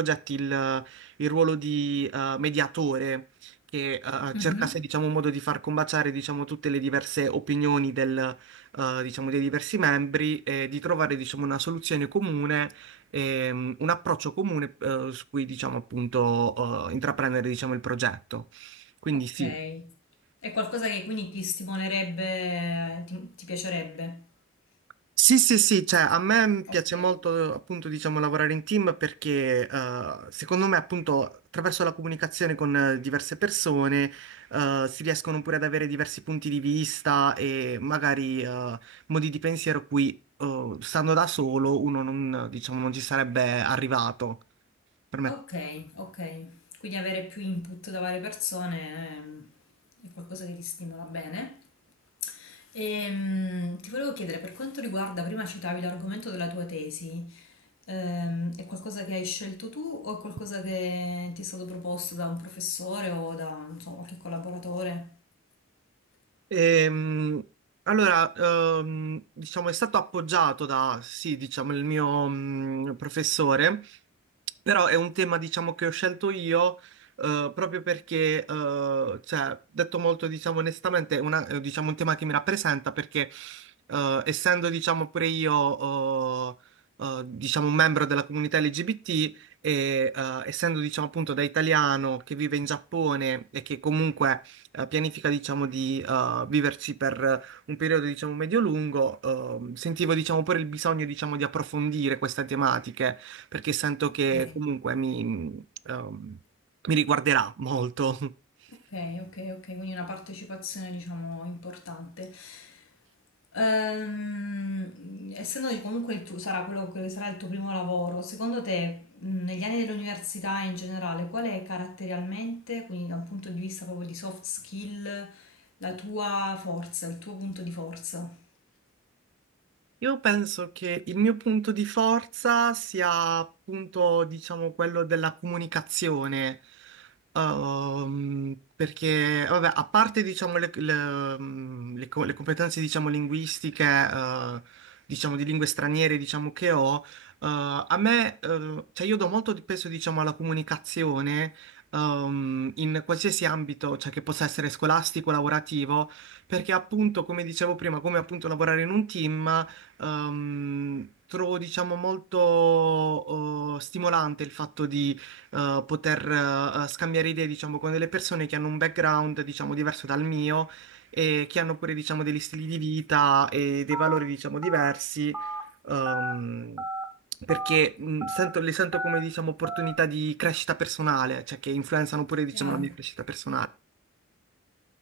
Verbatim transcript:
Progetti il il ruolo di, uhm, mediatore che, uhm, Mh-mh. cercasse diciamo un modo di far combaciare, diciamo, tutte le diverse opinioni del uhm, diciamo dei diversi membri e di trovare, diciamo, una soluzione comune, ehm, un approccio comune, uhm, su cui diciamo appunto, uhm, intraprendere diciamo il progetto. Quindi sì. Ok. È qualcosa che quindi ti stimolerebbe, ti, ti piacerebbe? Sì, sì, sì, cioè a me Ok. piace molto appunto diciamo lavorare in team perché eh, secondo me appunto attraverso la comunicazione con eh, diverse persone eh, si riescono pure ad avere diversi punti di vista e magari eh, modi di pensiero a cui eh, stando da solo uno non, diciamo, non ci sarebbe arrivato. Per me Ok, ok. Quindi avere più input da varie persone ehm, è qualcosa che ti stimola bene. Ehm, ti volevo chiedere, per quanto riguarda, prima citavi l'argomento della tua tesi, ehm, è qualcosa che hai scelto tu o è qualcosa che ti è stato proposto da un professore o da, insomma, qualche collaboratore? Ehm, allora, ehm, diciamo, è stato appoggiato da, sì, diciamo, il mio mm, professore, però è un tema, diciamo, che ho scelto io, eh, proprio perché, eh, cioè, detto molto, diciamo, onestamente, è una- è, diciamo, un tema che mi rappresenta perché, eh, essendo, diciamo, pure io, eh, eh, diciamo, un membro della comunità L G B T e, eh, essendo, diciamo, appunto, da italiano che vive in Giappone e che comunque eh, pianifica, diciamo, di eh, viverci per un periodo, diciamo, medio-lungo, ehm, sentivo, diciamo, pure il bisogno, diciamo, di approfondire queste tematiche, perché sento che Ok. comunque mi, ehm, mi riguarderà molto. Ok, ok, ok, quindi una partecipazione diciamo importante. Ehm, essendo che comunque il tuo, sarà quello che sarà il tuo primo lavoro, secondo te mh, negli anni dell'università in generale, qual è caratterialmente, quindi da un punto di vista proprio di soft skill, la tua forza, il tuo punto di forza? Io penso che il mio punto di forza sia appunto, diciamo, quello della comunicazione. Ehm, perché, vabbè, a parte, diciamo, le, le- mm, le co- le competenze, diciamo, linguistiche, eh, diciamo, di lingue straniere, diciamo, che ho, eh, a me, eh, cioè, io do molto di peso, diciamo, alla comunicazione, ehm, in qualsiasi ambito, cioè, che possa essere scolastico, lavorativo, perché appunto, come dicevo prima, come appunto lavorare in un team, ehm, trovo, diciamo, molto, eh, stimolante il fatto di eh, poter eh, scambiare idee, diciamo, con delle persone che hanno un background, diciamo, diverso dal mio e che hanno pure, diciamo, degli stili di vita e dei valori, diciamo, diversi. ehm, perché mh, sento, le sento come, diciamo, opportunità di crescita personale, cioè che influenzano pure, diciamo, la mia Chiaro. crescita personale.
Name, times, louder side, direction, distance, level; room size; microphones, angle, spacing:
voice 1, 0.0-19.5 25.2-44.4 45.1-45.3 66.5-67.4 67.9-74.0 74.7-76.8 77.2-86.5 87.0-89.3 89.6-106.4 106.8-108.3 130.0-136.6 136.8-137.1 137.3-175.4 175.8-176.8 177.5-183.7, right 7 dB, 60° right, 0.3 m, -27 dB
voice 2, 4.3-4.7 19.4-19.9 20.4-24.2 26.9-27.1 45.2-46.6 46.8-49.5 50.0-51.5 52.2-57.5 57.9-65.1 104.3-104.6 108.9-112.8 113.5-128.4 182.5-182.9, left 2 dB, 80° left, 1.6 m, -33 dB
Telephone, 173.9-174.2 174.6-174.9 175.3-175.6 176.1-176.3 176.8-177.0 177.5-177.8 178.2-178.5 178.9-179.2 179.6-179.9, right 1 dB, 10° right, 1.0 m, -32 dB
8.0 x 5.8 x 4.6 m
head